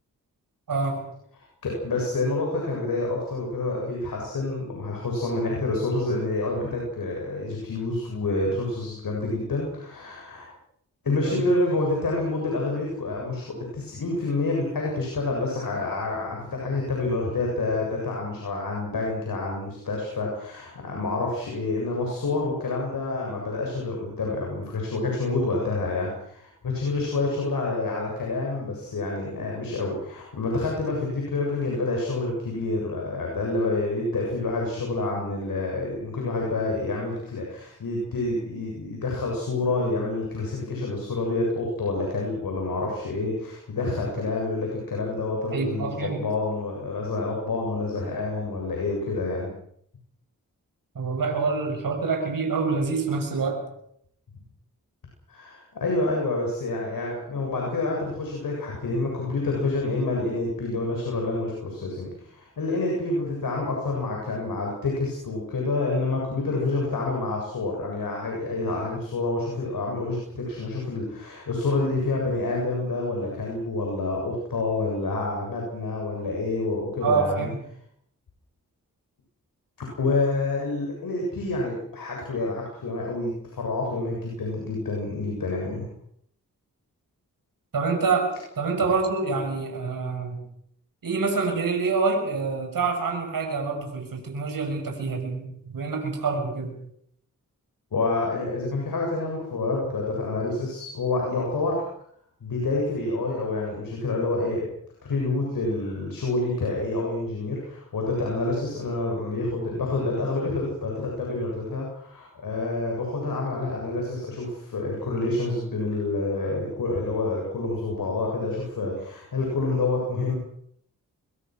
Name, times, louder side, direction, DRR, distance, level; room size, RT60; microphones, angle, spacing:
voice 1, 0.7-1.1 11.1-11.5 45.5-46.2 50.9-53.7 77.0-77.6 87.7-90.4 91.0-96.7, right 4 dB, 80° right, 3 dB, 6.6 m, -26 dB
voice 2, 1.6-10.5 11.0-49.5 55.3-77.5 79.8-85.9 97.9-101.9 102.4-104.7 105.0-120.4, left 2 dB, 85° left, -1 dB, 7.7 m, -28 dB
25.0 x 22.5 x 6.5 m, 0.69 s
cardioid pair, 50°, 33 cm